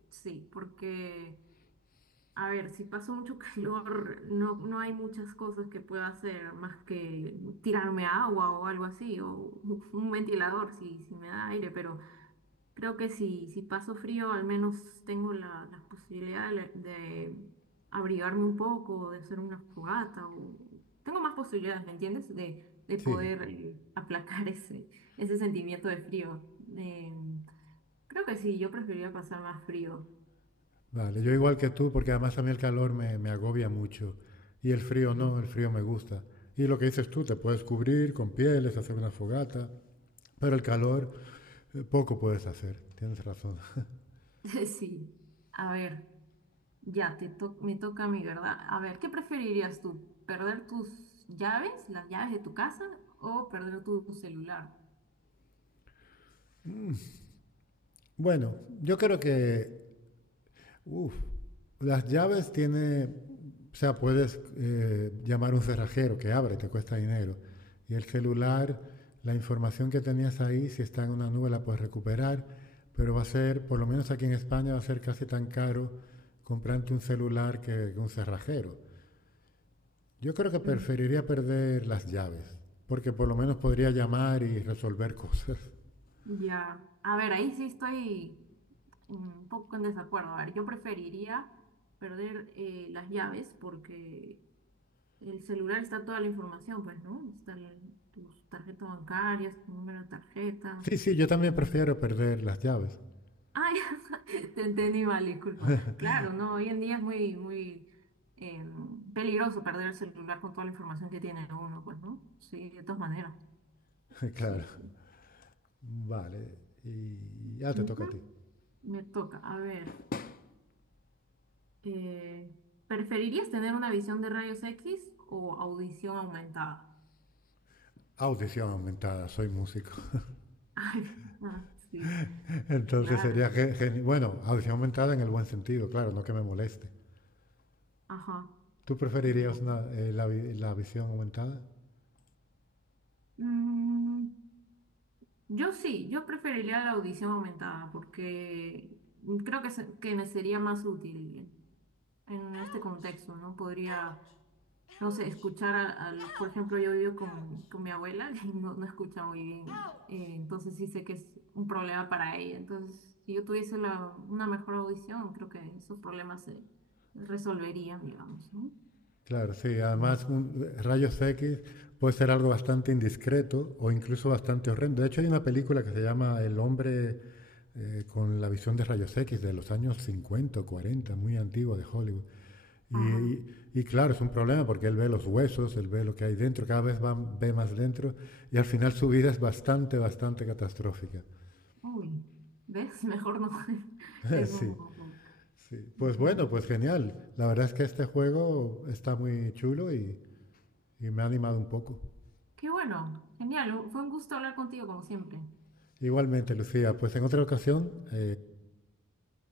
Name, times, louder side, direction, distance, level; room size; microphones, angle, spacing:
voice 1, 0.2-1.4 2.4-12.3 12.8-17.5 17.9-22.6 22.9-24.9 25.2-27.5 28.1-30.1 31.3-31.4 35.1-35.4 44.4-45.1 45.5-46.1 46.8-51.0 51.3-54.7 80.6-80.8 86.2-88.4 89.1-91.5 92.0-94.4 95.2-100.9 103.5-107.8 108.4-112.2 112.5-113.4 114.5-114.9 117.4-118.2 118.8-119.9 121.8-122.5 122.9-126.8 130.8-132.2 133.0-133.4 138.1-138.5 139.3-139.6 143.4-144.4 145.5-148.9 149.2-151.6 152.3-154.2 155.0-161.3 161.5-163.0 163.3-166.7 167.1-168.8 169.9-170.2 182.9-183.3 191.8-192.3 192.7-195.2 196.0-196.4 202.6-205.5, right 4 dB, 75° right, 1.0 m, -35 dB
voice 2, 23.0-23.3 30.9-34.1 34.6-36.2 36.6-39.7 40.4-43.9 56.6-57.1 58.2-59.7 60.6-61.2 61.8-67.4 67.9-68.8 69.2-72.5 73.0-75.9 76.5-78.7 80.2-82.4 82.9-85.6 100.9-102.9 105.6-106.3 114.1-114.8 115.8-116.5 116.8-118.2 119.9-120.4 128.2-130.3 132.0-136.8 138.9-141.6 169.3-182.2 182.9-183.4 183.7-191.2 194.2-194.7 195.7-200.2 201.0-202.0 206.0-208.4, left 2 dB, 40° left, 1.1 m, -30 dB
Human voice, 152.5-153.1 153.8-154.3 154.9-155.5 156.2-156.5 157.2-157.6 158.3-158.4 159.7-160.3, left 5 dB, 75° left, 1.9 m, -45 dB
27.5 x 24.0 x 7.0 m
head